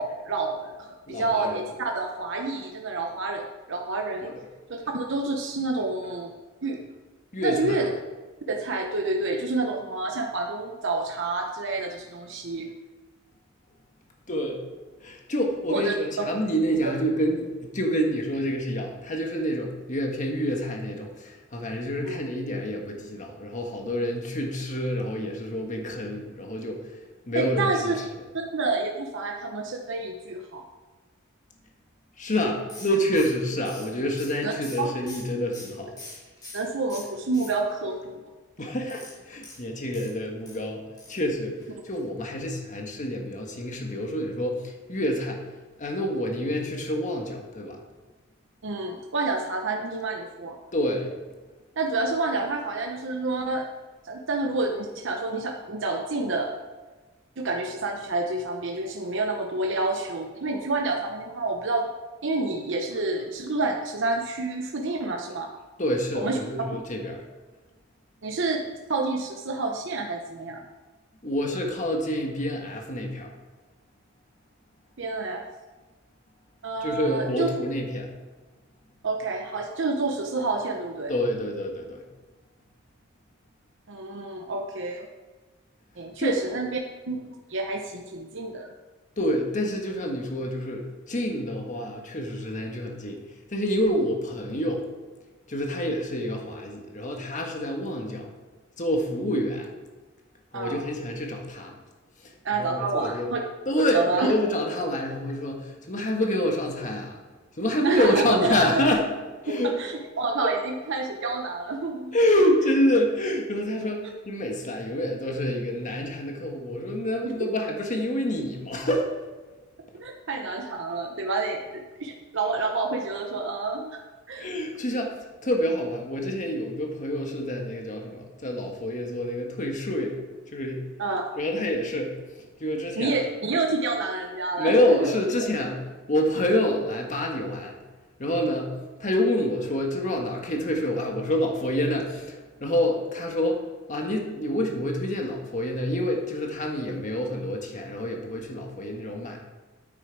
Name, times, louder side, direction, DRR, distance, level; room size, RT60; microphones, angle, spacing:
voice 1, 0.0-3.4 3.7-4.3 4.7-6.3 6.6-6.8 7.4-7.8 8.5-12.7 15.7-16.3 22.0-22.2 27.3-28.0 28.3-30.7 34.4-34.9 36.5-38.2 48.6-50.5 51.8-53.6 54.0-56.5 57.4-61.9 62.2-65.5 66.1-66.4 68.2-68.6 68.9-70.6 75.0-75.4 76.6-77.5 79.0-81.1 83.9-85.1 86.0-86.8 87.1-88.7 100.5-100.8 102.4-103.4 103.9-104.3 107.8-108.6 109.6-112.1 117.2-117.3 119.9-124.5 131.0-131.2 133.0-135.1, right 3 dB, 60° right, 2 dB, 0.9 m, -28 dB
voice 2, 1.1-1.6 4.2-4.3 7.3-7.9 14.3-14.6 15.0-26.8 27.3-27.9 32.2-35.9 38.6-41.6 41.8-45.4 45.8-47.8 50.7-51.1 65.8-67.2 71.2-73.3 76.8-78.1 81.1-82.0 86.2-86.4 89.2-93.2 93.5-94.9 95.5-98.3 98.8-99.7 100.5-101.7 102.2-102.3 102.6-103.3 103.6-107.2 107.6-109.0 109.4-109.8 112.1-119.1 124.4-130.2 130.5-130.9 131.4-132.1 132.6-133.2 134.6-135.8 136.1-137.8 138.2-138.7 139.0-143.6 143.9-149.4, equal, 40° left, 1 dB, 1.5 m, -27 dB
sound 1, 32.7-36.6 36.9-37.9 38.8-40.6 41.0-41.3 41.6-41.7 41.9-42.0, left 2 dB, 20° left, 2.7 m, -44 dB
9.2 x 9.0 x 4.6 m, 1.3 s
head